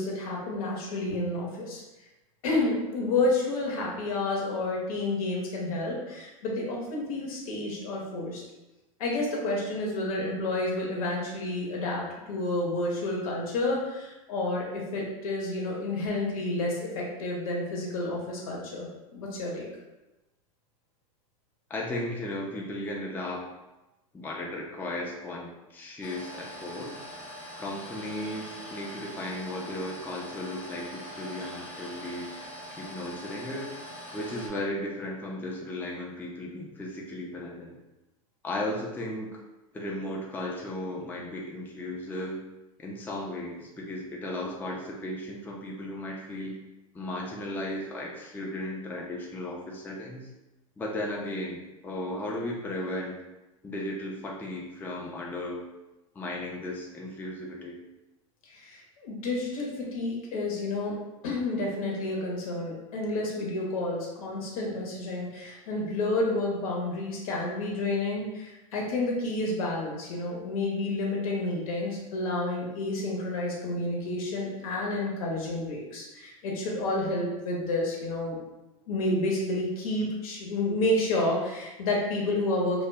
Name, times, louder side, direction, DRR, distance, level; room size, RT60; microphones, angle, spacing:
voice 1, 0.0-1.8 2.4-8.4 9.0-19.7 58.5-61.0 61.2-78.4 78.9-82.9, left 2 dB, 75° left, -2 dB, 0.9 m, -30 dB
voice 2, 21.7-23.4 24.1-26.9 27.6-32.3 32.7-33.7 34.1-37.8 38.4-39.4 39.7-42.4 42.8-46.6 46.9-50.3 50.8-53.2 53.6-55.6 56.1-57.8, left 1 dB, 10° left, -2 dB, 0.4 m, -35 dB
sound 1, 26.0-34.5, equal, 50° left, 0.8 m, -43 dB
2.0 x 2.0 x 3.3 m, 1.0 s
hypercardioid pair, 105°, 18 cm